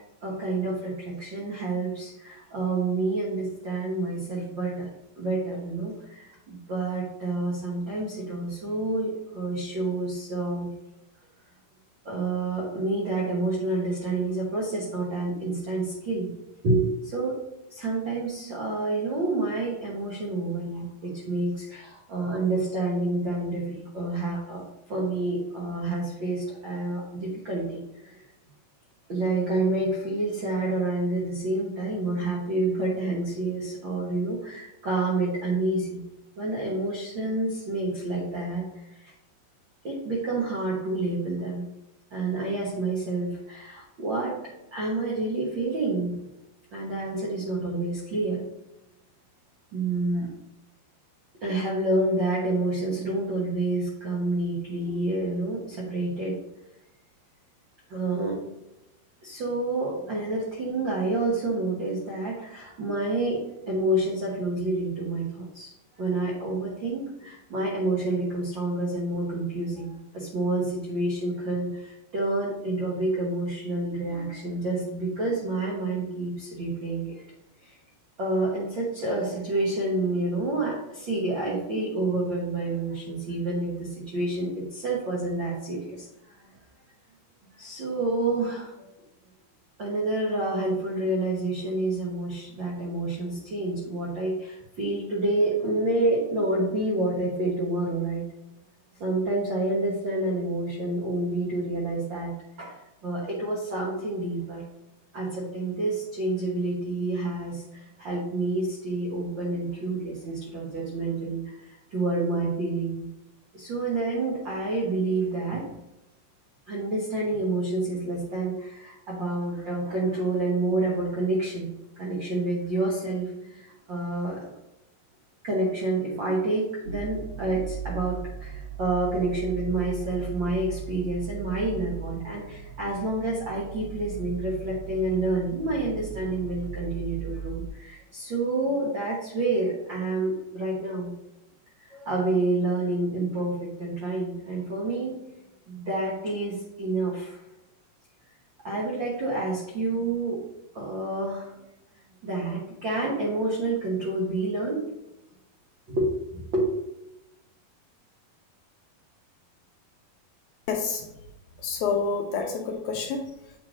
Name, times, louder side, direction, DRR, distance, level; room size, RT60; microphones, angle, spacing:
voice 1, 0.2-10.7 12.0-16.4 16.6-17.4 17.7-28.2 29.1-36.0 36.4-39.1 39.8-41.6 42.1-44.4 44.7-46.1 46.7-48.4 49.7-50.3 51.4-56.4 57.9-58.5 59.2-77.2 77.6-77.8 78.2-86.5 87.5-88.9 89.8-98.3 99.0-104.6 105.1-113.1 113.5-115.7 116.7-121.7 122.0-124.5 125.4-141.1 141.8-145.2 145.7-147.4 148.6-150.5 150.7-151.6 152.2-154.9 155.9-156.7, right 2 dB, 75° right, -4 dB, 1.0 m, -28 dB
sound 1, 126.8-137.7, right 7 dB, 55° right, 2.1 m, -38 dB
voice 2, 160.7-161.1 161.6-163.5, left 5 dB, 80° left, 2 dB, 1.7 m, -29 dB
8.2 x 3.2 x 4.9 m, 0.91 s
omnidirectional pair, 4.1 m